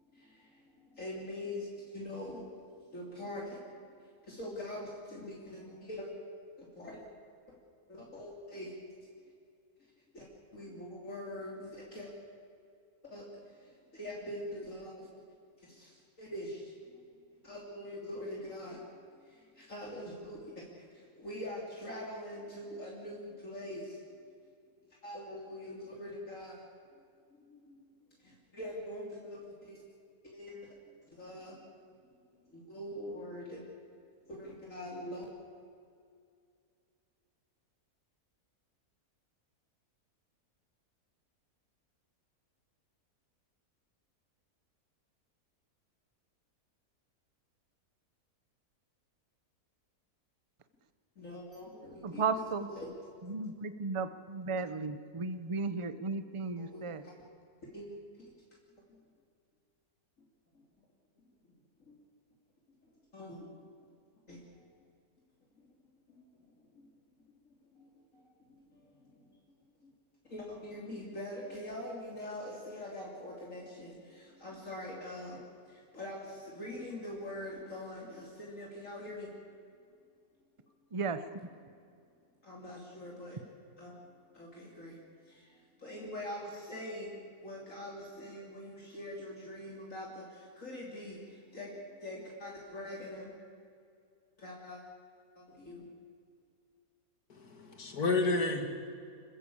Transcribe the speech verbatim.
and means, you know, the party. And so God wants to make them give the party. The old days that we were worms that kept up, they have been dissolved. It's finished. Hallelujah, glory to God. Hallelujah. We are traveling to a new place. Hallelujah, glory to God. We are going to the place in the Lord. Glory to God, Lord. No. Apostle, you're breaking up badly. We, we didn't hear anything you said. Um, Can y'all hear me better? Can y'all hear me now? It said I got a poor connection. I'm sorry, um, but I was reading the word going, sitting there. Can y'all hear me? Yes. I'm not sure, but uh, okay, great. But anyway, I was saying what God was saying when you shared your dream about the, could it be that, that God is bragging about you? Sweetie.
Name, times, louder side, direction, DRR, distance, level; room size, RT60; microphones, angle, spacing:
voice 1, 0.1-1.7 1.9-2.5 2.8-6.1 6.6-7.0 7.9-8.8 10.1-12.1 13.0-15.1 15.6-18.8 19.1-24.0 25.0-26.6 27.3-27.8 28.2-29.8 30.2-31.7 32.4-33.6 34.3-35.2 51.2-52.9 56.6-57.1 57.6-58.3 61.9-62.0 63.1-63.5 64.3-64.6 65.5-65.7 66.1-67.0 67.5-68.2 68.6-69.4 69.8-69.9 70.3-79.3 82.4-83.4 83.8-84.0 84.3-85.0 85.2-93.3 94.4-94.8 95.3-95.9, left 1 dB, 55° left, -3 dB, 3.4 m, -44 dB
voice 2, 52.0-52.7 53.2-57.0 80.9-81.2, right 4 dB, 25° right, 12 dB, 0.8 m, -35 dB
voice 3, 97.3-98.6, left 3 dB, 80° left, 5 dB, 2.8 m, -30 dB
26.0 x 14.5 x 8.6 m, 2.3 s
omnidirectional pair, 1.6 m